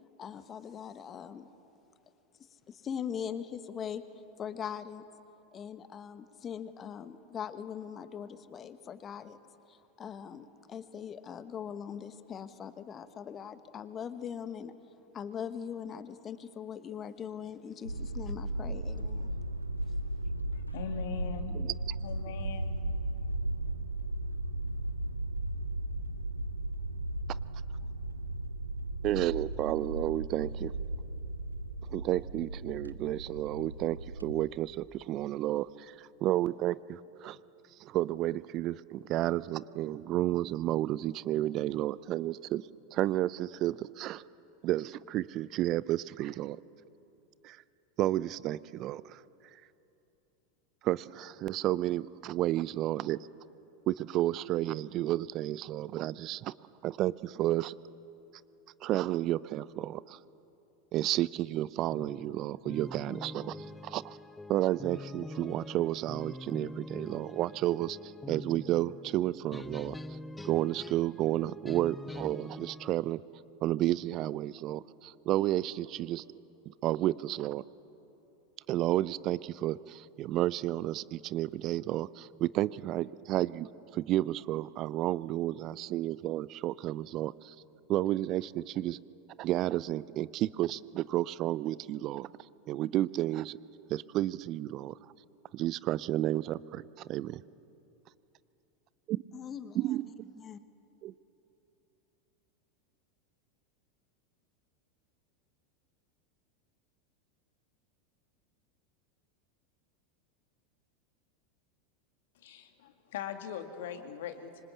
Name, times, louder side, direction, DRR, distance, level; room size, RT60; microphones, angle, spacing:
voice 1, 0.2-1.5 2.4-4.0 4.4-5.0 5.5-9.4 9.7-14.7 15.1-19.2 99.3-100.0 100.4-100.6, left 8 dB, 30° left, 12 dB, 1.4 m, -41 dB
sound 1, 17.8-34.5, right 1 dB, 85° right, 0.9 m, -36 dB
voice 2, 20.7-21.5 22.0-22.8 112.4-114.6, left 9 dB, 60° left, 7 dB, 2.1 m, -41 dB
voice 3, 29.0-30.7 31.9-37.4 37.8-42.6 42.9-44.2 44.6-46.6 47.4-47.6 48.0-49.2 50.8-53.3 53.9-56.5 56.8-57.7 58.8-60.2 60.9-64.2 64.5-70.2 70.4-73.2 73.6-76.2 76.8-77.6 78.7-83.7 83.9-87.5 87.9-89.0 89.4-92.3 92.7-93.6 93.9-95.0 95.5-97.4 99.1-99.2 99.7-100.3 101.0-101.1, right 14 dB, 40° right, 20 dB, 0.5 m, -31 dB
sound 2, 61.9-72.9, left 2 dB, 10° left, 0.7 m, -44 dB
26.0 x 25.5 x 8.6 m, 2.8 s
figure-of-eight pair, 85°, 0 cm